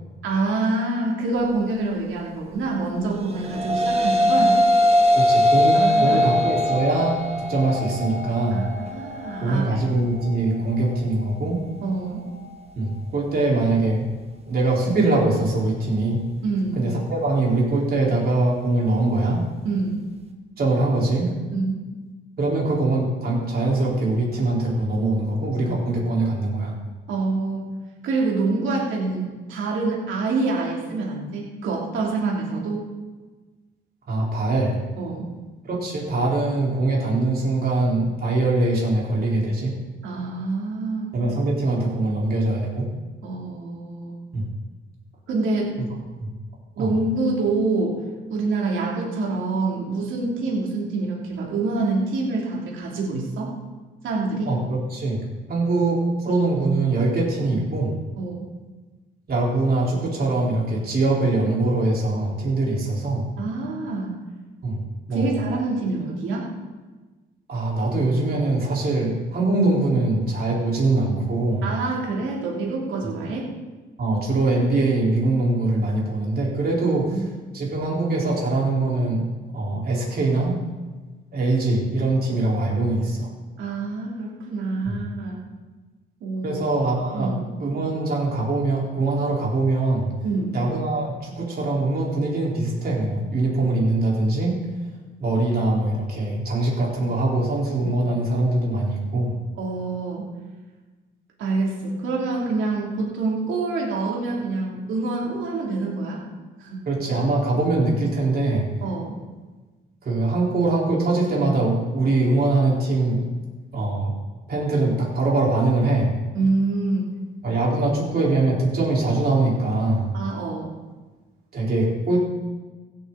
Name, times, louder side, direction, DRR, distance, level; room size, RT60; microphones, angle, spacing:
voice 1, 0.2-4.6 5.7-6.5 8.5-9.8 11.8-12.2 16.4-16.8 19.6-20.0 21.5-21.8 27.1-27.7 28.0-32.9 35.0-35.3 40.0-41.1 43.2-44.2 45.3-45.8 46.8-48.0 48.3-53.5 54.0-54.5 58.2-58.5 63.4-64.2 65.1-66.5 71.6-73.5 76.8-77.3 83.6-85.4 86.2-86.6 87.1-87.4 90.2-90.6 99.6-100.3 101.4-106.3 106.6-106.8 108.8-109.2 116.3-117.1 120.1-120.7, right 3 dB, 80° right, -3 dB, 3.1 m, -26 dB
sound 1, 3.2-12.4, left 1 dB, 30° right, 1.6 m, -22 dB
voice 2, 5.2-8.6 9.4-11.6 12.8-14.1 14.5-16.2 16.8-19.5 20.6-21.3 22.4-26.7 34.1-34.8 35.6-39.7 41.1-42.9 44.3-44.5 46.2-46.3 46.8-46.9 54.4-55.2 55.5-58.0 59.3-63.3 64.6-64.8 65.1-65.3 67.5-71.7 74.0-77.2 77.5-79.3 79.5-80.6 81.3-83.3 84.8-84.9 86.4-87.3 87.6-90.1 90.5-94.6 95.2-99.3 106.9-108.7 110.0-113.2 113.7-114.1 114.5-116.1 117.4-120.1 121.5-122.2, right 2 dB, 50° right, -4 dB, 4.4 m, -22 dB
16.0 x 8.4 x 4.1 m, 1.3 s
cardioid pair, 90°, 20 cm